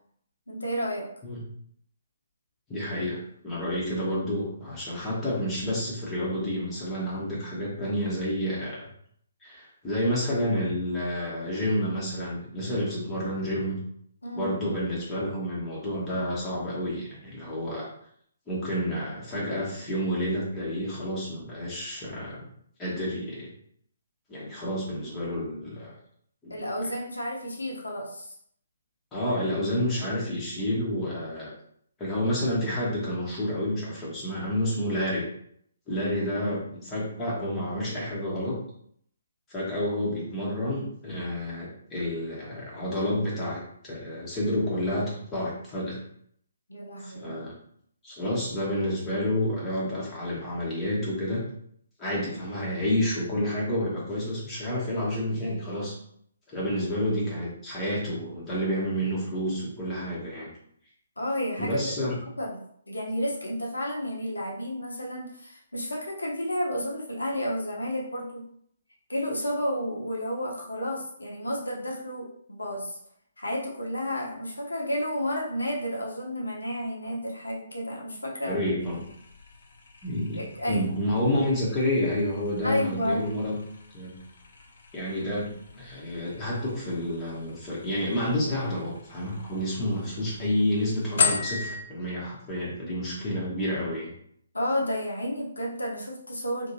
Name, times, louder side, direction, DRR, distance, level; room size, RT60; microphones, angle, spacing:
voice 1, 0.5-1.1 14.2-14.5 26.5-28.3 46.7-47.4 61.2-61.8 62.4-68.5 69.1-73.0 73.4-78.6 80.3-80.8 82.6-83.2 94.5-96.7, equal, 70° left, -2 dB, 0.8 m, -31 dB
voice 2, 2.7-8.9 9.4-13.8 14.3-17.9 18.5-22.4 22.8-23.5 24.3-25.9 26.4-26.5 29.1-31.5 32.0-35.3 35.9-38.6 39.5-46.0 47.0-47.5 48.0-51.4 52.0-56.0 56.5-60.5 61.6-62.2 78.5-79.0 80.0-80.4 80.7-83.5 83.9-84.1 84.9-94.1, equal, 15° left, -7 dB, 1.0 m, -29 dB
sound 1, 78.8-91.8, left 5 dB, 50° left, 0.5 m, -37 dB
3.0 x 2.7 x 2.7 m, 0.66 s
figure-of-eight pair, 135°, 0 cm